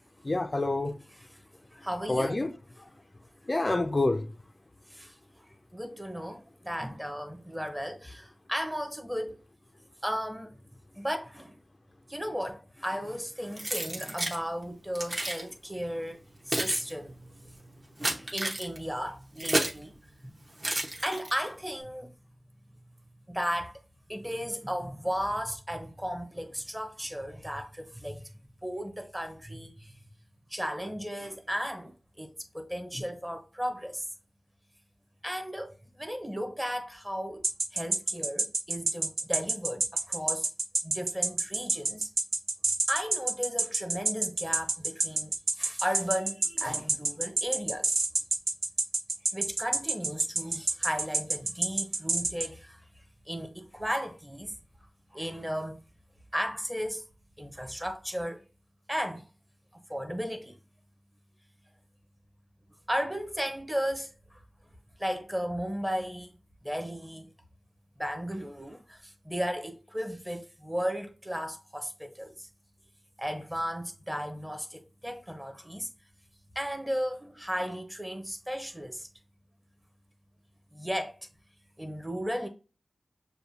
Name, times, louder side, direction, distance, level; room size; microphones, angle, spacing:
voice 1, 0.2-1.0 1.8-2.5 3.5-4.3, left 2 dB, 35° left, 0.4 m, -28 dB
voice 2, 1.8-2.4 4.9-5.2 5.7-9.3 10.0-10.6 11.0-11.6 12.1-17.2 18.0-20.0 20.2-20.3 21.0-22.1 23.3-23.8 24.1-28.3 28.6-30.1 30.5-34.0 35.2-37.5 37.7-40.5 40.8-42.1 42.9-48.0 49.3-52.8 53.3-54.5 55.1-55.8 56.3-57.0 57.4-58.4 58.9-59.2 59.7-60.5 62.9-64.4 65.0-66.3 66.6-67.3 68.0-72.5 73.2-75.9 76.5-79.1 80.7-81.2 81.8-82.5, equal, 10° right, 0.9 m, -35 dB
Keys jangling, 13.6-14.4 14.9-15.4 16.1-19.8 20.6-21.5, right 1 dB, 35° right, 1.0 m, -32 dB
sound 1, 37.4-52.5, right 2 dB, 65° right, 0.6 m, -27 dB
6.7 x 2.2 x 2.7 m
wide cardioid pair, 70°, 0 cm